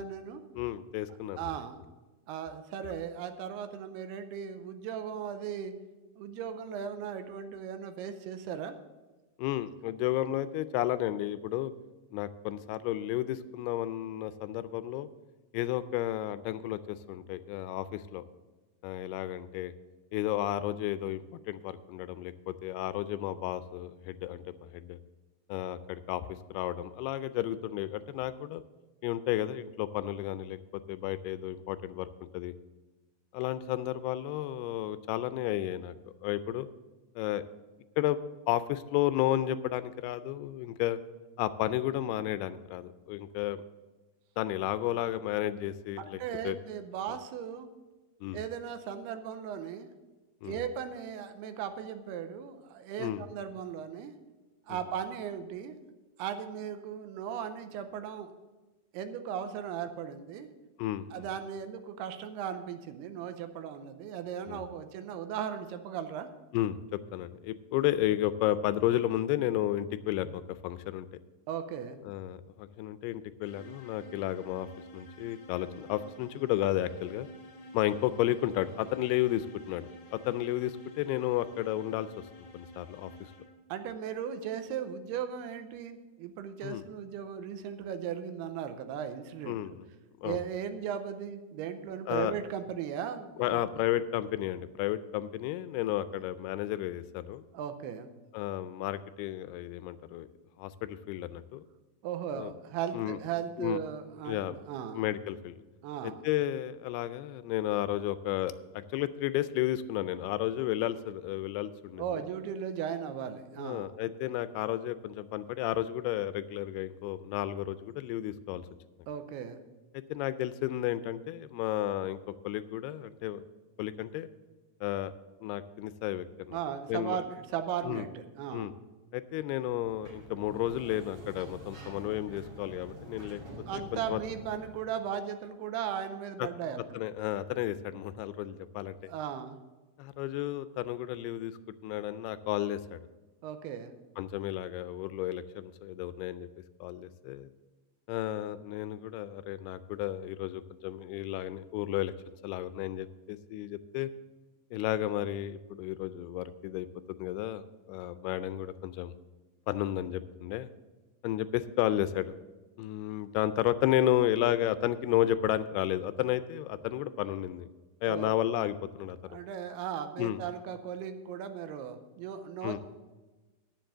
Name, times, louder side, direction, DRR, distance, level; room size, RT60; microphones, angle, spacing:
voice 1, 0.0-0.4 1.4-1.8 2.3-5.7 6.2-8.8 46.0-47.7 48.3-49.9 50.4-54.1 54.7-55.8 56.2-58.3 58.9-60.5 61.1-66.3 71.5-72.0 83.7-89.6 90.2-93.6 97.5-98.1 102.0-105.0 105.8-106.2 112.0-113.9 119.1-119.6 126.5-128.7 133.7-137.0 139.0-139.6 143.4-143.9 168.1-168.3 169.3-172.8, right 8 dB, 90° right, 9 dB, 2.7 m, -37 dB
voice 2, 0.6-1.4 9.4-11.7 12.1-15.1 15.5-18.2 18.8-19.7 20.1-25.0 25.5-28.6 29.0-32.5 33.3-36.7 37.2-37.4 38.0-38.2 38.5-41.0 41.4-43.6 44.4-46.2 46.4-46.6 48.2-48.4 50.4-50.6 53.0-53.2 60.8-61.2 64.5-64.6 66.5-71.1 72.0-77.3 77.7-82.1 82.5-83.1 86.6-86.8 89.5-89.9 90.2-90.4 92.1-92.3 93.4-97.4 98.3-100.3 100.6-101.6 102.3-102.5 102.9-103.2 103.6-103.8 104.3-104.6 104.9-105.6 106.0-112.1 113.6-118.6 120.1-123.4 123.8-124.3 124.8-125.1 125.4-126.6 126.9-127.2 127.8-128.1 128.5-128.7 129.1-133.4 133.7-134.2 136.4-136.5 136.9-139.0 140.0-141.6 141.8-143.0 144.2-146.5 146.8-147.5 148.1-152.1 152.4-154.1 154.7-159.1 159.7-160.7 161.2-162.3 162.8-167.7 168.0-169.4 170.2-170.4 172.6-172.8, left 13 dB, 85° left, 14 dB, 2.5 m, -32 dB
sound 1, 73.4-83.8, right 1 dB, 60° left, 2.5 m, -51 dB
Sliding door, 129.7-135.0, equal, 35° right, 2.1 m, -47 dB
10.5 x 7.3 x 6.7 m, 1.2 s
omnidirectional pair, 4.6 m